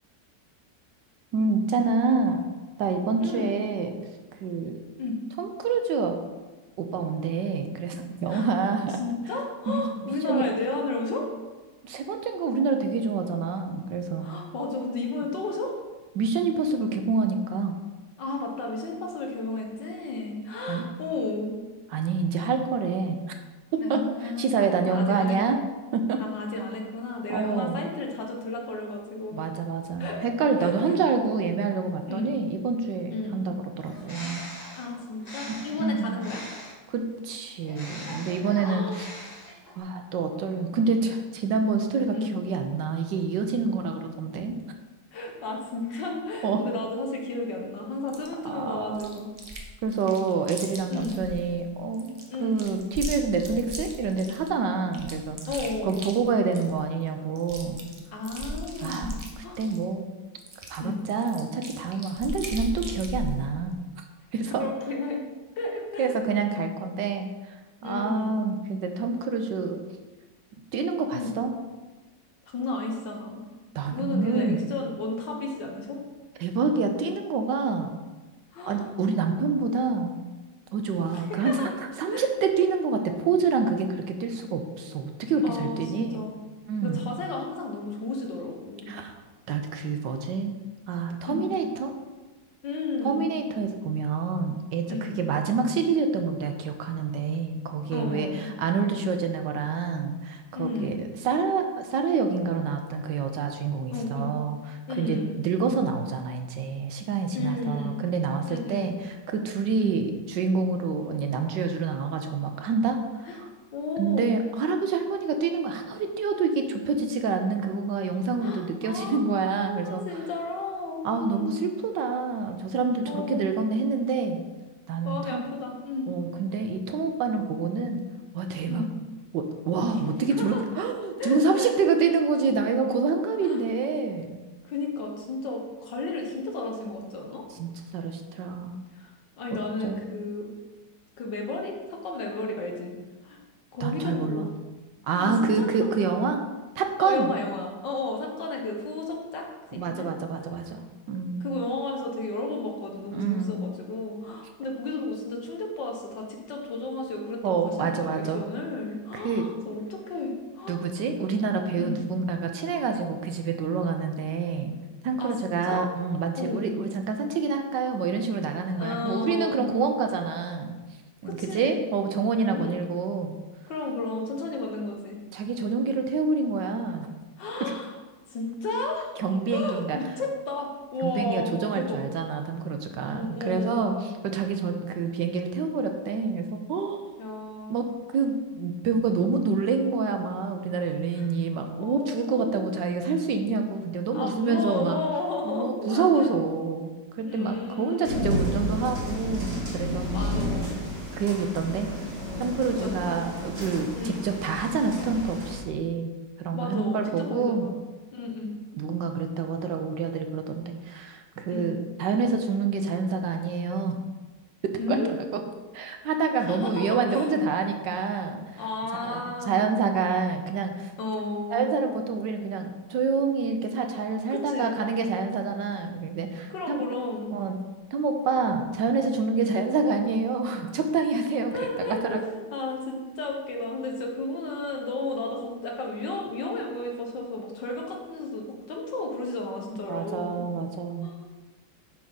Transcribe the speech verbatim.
음, 있잖아. 나 이번 응, 주에 그 응. 톰 크루즈 오빠 온대. 그래서 영화 진짜? 우리나라에 미션 내한을 오셔? 세 번째인가 우리나라 되게 좋아하잖아. 그래서 맞아. 근데 이번에 또 오셔? 미션 임파서블 개봉하니까 아, 맞다. 미션 임파서블 개봉했지? 아니, 오. 아니 이제 할 거래. 시사회 아, 다녀온 거 아직 안 했, 아니야? 아, 아직 안 했구나. 내가 영화 어, 사이트를 자주 들락거려가지고. 맞아 맞아. 헷갈려. 나도 한 줄 알고 예매하려고 봤더니 응, 이번 주에 한다 응. 그러더라고. 아, 진짜? 이번에 가는 음, 거야? 그치. 근데 이번에는 아, 또 어쩌려고. 근데 저- 지난번 스토리가 응. 기억이 안 나. 이게 이어지는 거라 그러던데. 아, 진짜? 근데 어. 나도 사실 기억이 안 나. 항상 뜨문뜨문 아, 봐가지고. 그래서 애들이랑 남편이, 어, 응. 그, 티비에서 넷플릭스? 이런 데서 하잖아. 그래서, 그거 어. 보고 가야 되는 거 아니냐고. 아, 아, 그때 뭐, 그 응. 봐봤자 어차피 다음 한 달 지나면 또 기억이 안 나. 그래서, 그렇긴 해. 그래서 그냥 갈 건데, 응. 아, 근데 톰 크루즈 뛰는 거 응. 봤어? 장난 아니시잖아. 그분은 그냥 나는 액션 원탑이시지 않으셔? 대박이야. 뛰는 거가 아니, 우리 남편보다 더 좋아. 그 한 삼십 대 뛰는 것 같아. 포즈랑 그게 그렇게 뛸 수가 없어. 어떻게 그렇게 잘 아, 진짜. 뛰니? 근데 음. 자세가 항상 너무 좋으시더라고. 나 그 뭐지? 아, 응. 터미네이터? 응. 터미네이터에서 보면 예전 그게 응. 마지막 시리즈였던 걸 내가 기억하는데 어, 거기에 왜 어. 아놀드 슈워제네거랑 거기에 응. 사라 사라 역인가로 나왔던 그 여자 주인공이 어, 어. 있어. 그 이제 응. 늙어서 나오잖아 이제 시간이 응. 지나서. 응. 근데 나왔을 때 응. 그 둘이 주인공으로 이제 남주여주로 나와가지고 막 한다. 응. 근데 오. 할아버지 할머니가 뛰는 거 아무리 뛰어도 이게 좁혀지지가 않는 그거가 영상으로도 느껴지는 거야. 아, 그래서 아, 진짜로? 너무 슬프다. 저 사람들 저렇게 어. 늙었네 했는데 나는 마음이 다, 아프다. 어, 응. 근데 이 톰 오빠는 보고는 와, 대박. 응. 와, 와, 어떻게 저렇게, 저거 삼십 대가 뛰는 거지. 나이가 곧 한갑인데. 그니까 진짜 관리를 진짜 잘하시는 것 같지 않아? 진짜 잘하시더라. 아니 나는 어쩜, 그, 그 매버릭? 사건 매버릭 알지? 난 잘 거기도 몰라. 보고. 아, 아, 그, 진짜? 그, 그 영화? 어, 영화, 탑건? 영화. 어, 어, 사건의 그 맞아, 후속작이거든? 맞아, 맞아, 맞아. 그거 음, 영화관에서 되게 여러 번 봤거든. 너무 음. 재밌어가지고. 근데 거기서 보고 진짜 충격받았어. 다 직접 조정하시고 그랬다고 어, 맞아, 하시니까, 맞아. 액션을. 그, 그래서 어떡해. 누구지? 우리나라 배우 응. 누군가가 친해가지고 그 집에 놀러 갔는데 아, 탕크루즈가 진짜? 음, 마치 우리 우리 어. 잠깐 산책이나 할까요? 뭐 이런 식으로 나가는 아, 거야. 뭐 우리는 그럼 어. 공원 가잖아. 음, 그지? 그치? 어 정원이나 응. 거닐고 그럼, 그럼. 천천히 걷는 거지. 자기 전용기를 태워버린 거야. 진짜? 경비행기인가? 미쳤다. 경비행기가 우와, 조정할 줄 대박. 알잖아 탕크루즈가. 그래서 어. 그 자기 전 그 비행기를 태워버렸대. 그래서 야. 막 그 배우가 너무 놀란 거야, 막 우리나라 연예인이 막, 어, 죽을 것 같다고 자기가 살 수 있냐고. 근데 너무 아, 웃으면서 막, 어, 어. 무서워서. 그런데 막, 그 혼자 음. 직접 운전도 하고, 그래서 맞아. 그 얘기 있던데? 탐 응. 크루즈가 그 직접 다 하잖아, 스턴트 없이. 그런 걸 맞아. 하는 걸 직접 하시더라. 보고, 응, 응. 누군가 그랬다고 하더라고, 우리 아들이 그러던데. 그, 응. 자연에서 죽는 게 자연사가 아니에요. 그랬다고 응? 하더라고. 하다가 너무 위험한데 혼자 다 하니까. 자, 아, 자연사가 그냥 어. 자연사를 보통 우리는 그냥 조용히 이렇게 사, 잘 살다가 가는 그치? 게 자연사잖아. 근데 그럼, 탐, 그럼. 어, 탐 오빠 자연에서 죽는 게 자연사가 아니에요. 적당히 하세요. 그랬다고 하더라고. 아, 진짜 웃기다. 근데 진짜 그분은 너무 나도 걱- 약간 위험, 위험해 보이고 싶어서 막 절벽 같은 데서 막 점프하고 그러시잖아, 맞아, 진짜로. 맞아.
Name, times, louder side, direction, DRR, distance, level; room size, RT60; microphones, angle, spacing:
voice 1, 1.3-2.4 2.8-3.9 4.4-4.8 5.4-6.2 6.8-9.0 9.7-10.5 11.8-14.3 16.1-17.8 20.7-20.8 21.9-23.2 23.7-25.6 25.9-26.2 27.3-27.8 29.3-34.4 35.8-36.2 36.9-39.1 39.8-44.6 46.4-46.6 48.4-49.2 49.8-55.4 55.8-57.8 58.8-60.1 60.7-63.8 64.3-64.7 66.0-67.3 67.8-69.8 70.7-71.5 73.7-74.7 76.4-77.9 78.7-80.2 80.7-86.3 86.7-87.0 88.9-89.2 89.5-90.6 90.9-91.9 93.0-101.0 101.2-104.6 105.0-113.5 114.0-120.0 121.0-124.4 124.9-125.5 126.1-128.0 128.3-128.8 129.3-134.4 137.6-138.8 139.5-139.6 139.8-140.0 143.8-144.5 145.1-146.4 146.8-147.3 149.7-151.5 153.1-153.6 157.4-158.4 159.1-159.5 160.7-164.7 165.0-170.8 171.2-173.4 175.3-177.1 177.6-177.7 179.2-180.0 181.0-187.0 187.7-195.0 195.4-200.3 201.1-201.9 202.4-207.7 208.7-214.0 214.6-215.0 215.3-215.4 215.7-218.6 218.9-220.9 221.5-227.0 227.3-227.6 227.9-232.2 239.9-241.1, right 5 dB, 90° right, 6 dB, 1.4 m, -27 dB
voice 2, 3.2-3.6 5.0-5.2 8.3-8.5 9.0-11.3 14.2-15.7 18.2-21.5 23.8-25.4 26.2-29.4 30.0-30.2 30.6-31.0 32.1-32.3 33.1-33.4 34.7-36.4 38.6-39.0 42.1-42.3 45.1-49.3 50.9-51.2 52.3-52.6 55.5-56.1 58.1-59.6 60.8-61.0 64.6-65.3 65.6-66.1 67.8-68.4 71.1-71.3 72.5-73.4 73.9-76.0 78.5-78.9 81.1-81.7 82.1-82.2 84.8-84.9 85.4-86.4 86.8-89.0 91.3-91.4 92.6-93.3 94.9-95.2 97.9-98.5 100.5-101.0 103.9-104.3 104.9-105.4 107.3-108.0 108.5-108.9 109.8-109.9 113.3-113.4 113.7-114.3 118.4-121.6 123.0-123.4 125.1-126.1 128.7-128.9 130.0-130.6 131.2-131.7 133.4-133.6 134.6-137.4 139.0-139.1 139.4-140.5 141.2-143.0 143.2-143.4 143.7-144.5 145.2-145.7 147.0-150.1 151.4-160.8 161.8-162.0 165.2-165.9 166.3-166.8 168.7-169.7 171.2-171.8 172.5-172.7 173.7-175.2 177.4-177.9 178.3-179.2 179.5-182.0 183.1-184.1 187.2-187.8 191.2-191.3 191.8-192.7 194.1-196.3 197.2-198.3 200.1-200.7 202.8-203.3 203.9-204.3 206.5-207.8 208.1-208.5 211.5-211.7 214.8-215.1 216.4-217.3 218.6-219.7 221.0-221.7 224.3-224.7 226.5-227.3 229.4-229.6 231.5-240.4 241.0-241.3, left 2 dB, 85° left, 1 dB, 1.8 m, -33 dB
Bird, 33.8-36.9 37.6-39.8, equal, 25° left, 1.0 m, -41 dB
Chewing mastication, 48.1-48.3 48.9-49.7 49.9-51.4 51.9-54.5 54.9-56.8 57.1-57.2 57.4-59.8 60.4-63.4, right 1 dB, 55° right, 0.4 m, -37 dB
sound 1, 198.0-205.6, equal, 35° right, 1.8 m, -31 dB
7.4 x 3.6 x 5.6 m, 1.2 s
omnidirectional pair, 1.9 m